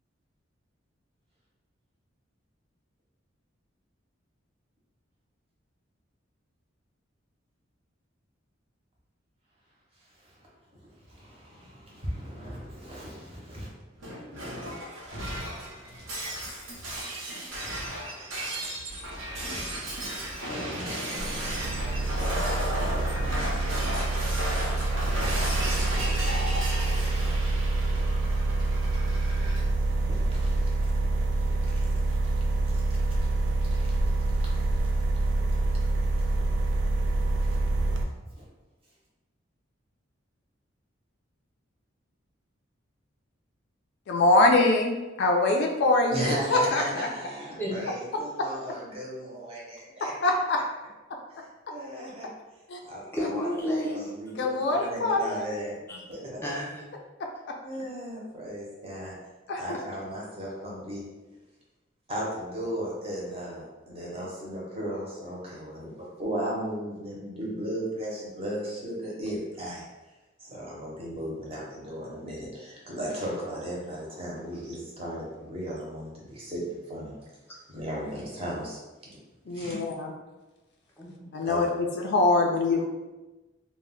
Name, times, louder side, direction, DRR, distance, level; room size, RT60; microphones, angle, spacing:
voice 1, 11.1-13.7 16.0-16.1 19.4-19.9 29.8-30.7 31.6-31.9 32.3-32.5 32.9-33.2 33.6-33.9 34.4-34.5 37.5-37.6 37.9-38.0 38.4-38.5 46.1-50.3 51.7-52.3 52.8-53.3 53.6-56.4 57.6-59.2 59.6-61.0 62.1-69.9 70.4-77.1 77.7-79.2 79.5-79.7 81.5-81.6, equal, 30° right, -4 dB, 0.6 m, -36 dB
Shatter, 14.0-29.6, equal, 90° right, 0.7 m, -34 dB
sound 1, 21.1-38.0, right 2 dB, 65° right, 0.3 m, -26 dB
voice 2, 44.1-47.1 48.1-48.5 50.2-50.6 52.7-52.8 54.4-55.5 59.5-59.8 79.5-80.1 81.3-82.9, left 2 dB, 55° left, 1 dB, 0.3 m, -24 dB
voice 3, 53.1-54.1 56.4-56.9 77.5-77.6 81.0-81.3, equal, 10° left, -5 dB, 0.6 m, -31 dB
2.1 x 2.0 x 3.6 m, 1.1 s
head